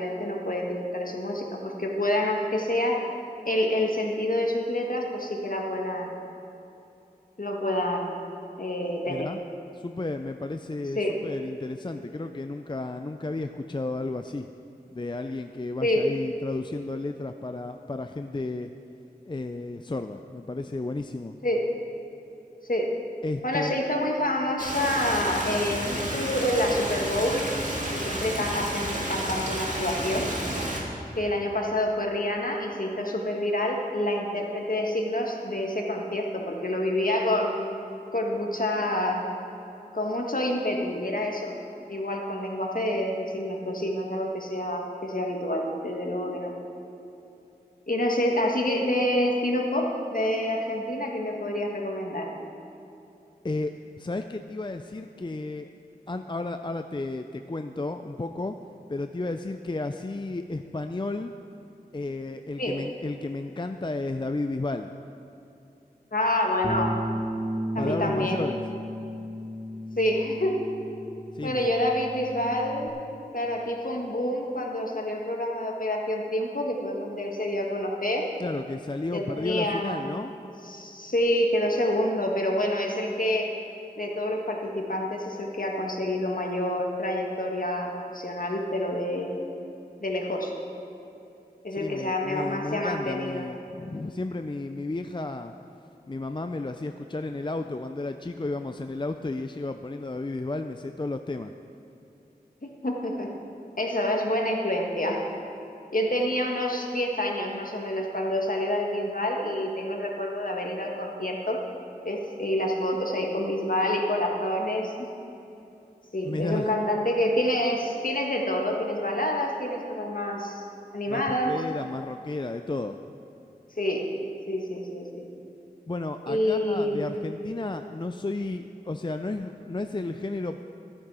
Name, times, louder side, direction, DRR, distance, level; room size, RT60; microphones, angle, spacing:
voice 1, 0.0-3.0 3.4-6.1 7.4-8.1 8.6-9.3 10.9-11.1 15.8-16.1 21.4-21.6 22.7-22.9 23.4-27.5 27.9-30.3 31.2-37.6 38.1-39.2 39.9-41.5 41.9-46.5 47.9-52.3 62.6-62.8 66.1-66.9 67.7-68.4 70.0-70.5 71.4-72.9 73.3-78.2 79.1-80.2 80.7-83.5 84.0-89.3 90.0-90.5 91.6-93.5 102.6-103.3 103.8-105.3 105.9-111.6 112.0-115.1 116.1-120.7 120.9-121.6 123.8-124.0 124.5-125.3 126.3-127.0, left 1 dB, 60° left, 0 dB, 1.7 m, -27 dB
voice 2, 9.1-9.4 9.7-14.5 14.9-18.7 19.3-21.4 23.2-23.8 53.4-55.7 56.1-58.6 58.9-61.3 61.9-64.9 67.8-68.6 71.3-71.7 78.4-80.3 91.7-95.5 96.1-101.5 116.2-116.7 121.1-123.0 125.9-130.6, left 2 dB, 30° left, 7 dB, 0.4 m, -33 dB
Stream, 24.6-30.8, right 1 dB, 50° right, 2.2 m, -31 dB
Bass guitar, 66.6-72.9, equal, 5° right, 1.2 m, -34 dB
15.0 x 9.8 x 4.9 m, 2.8 s
wide cardioid pair, 40°, 16 cm